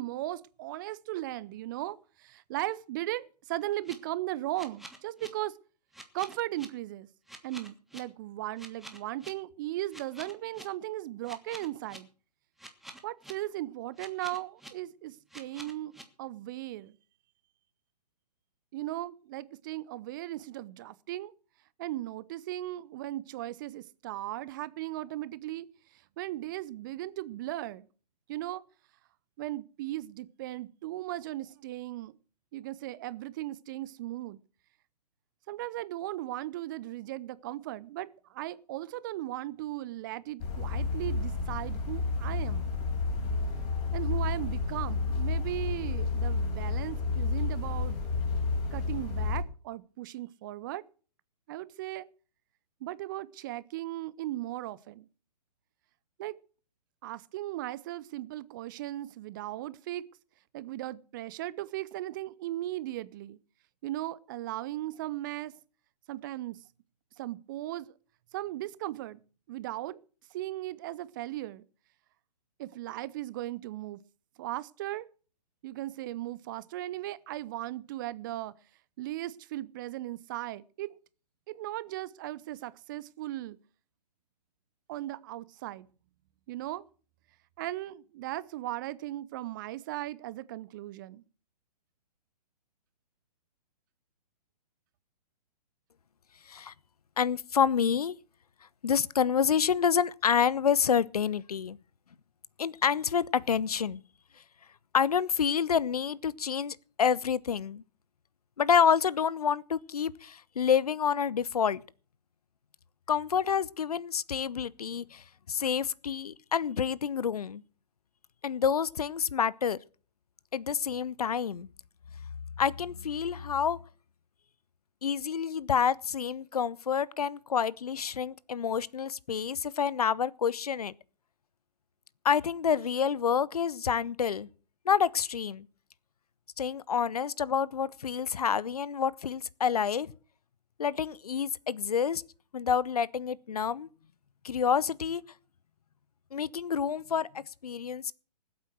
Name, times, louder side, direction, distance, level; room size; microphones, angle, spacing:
voice 1, 0.0-5.5 6.1-7.1 7.4-12.1 13.0-15.9 16.2-17.0 18.7-21.3 21.8-25.7 25.9-27.9 28.3-28.6 29.4-32.2 32.5-34.4 35.5-42.7 43.9-48.0 48.7-50.8 51.5-52.1 52.8-55.1 56.2-56.3 57.0-60.1 60.5-63.4 63.8-65.6 66.1-66.6 67.2-67.9 68.3-69.2 69.5-70.0 70.3-71.6 72.6-74.0 74.4-75.1 75.6-78.5 79.0-81.0 81.5-83.6 84.9-85.9 86.5-86.8 87.6-91.2, right 15 dB, 30° right, 0.6 m, -37 dB
sound 1, 3.6-3.9 4.6-5.3 5.9-6.7 7.3-8.0 8.6-9.3 9.9-10.6 11.3-12.0 12.6-13.3 14.0-14.7 15.3-16.0, right 1 dB, ahead, 1.4 m, -47 dB
sound 2, 40.4-49.4, left 4 dB, 35° left, 4.5 m, -31 dB
voice 2, 97.2-98.2 98.8-101.8 102.6-104.0 104.9-107.8 108.6-111.8 113.1-115.2 115.5-117.6 118.4-119.8 120.5-121.7 122.6-123.8 125.0-130.9 132.2-134.5 134.9-135.7 136.6-140.1 140.8-142.2 142.5-143.9 144.4-145.2 146.3-148.1, left 7 dB, 65° left, 0.7 m, -28 dB
19.5 x 8.2 x 6.2 m
figure-of-eight pair, 125°, 21 cm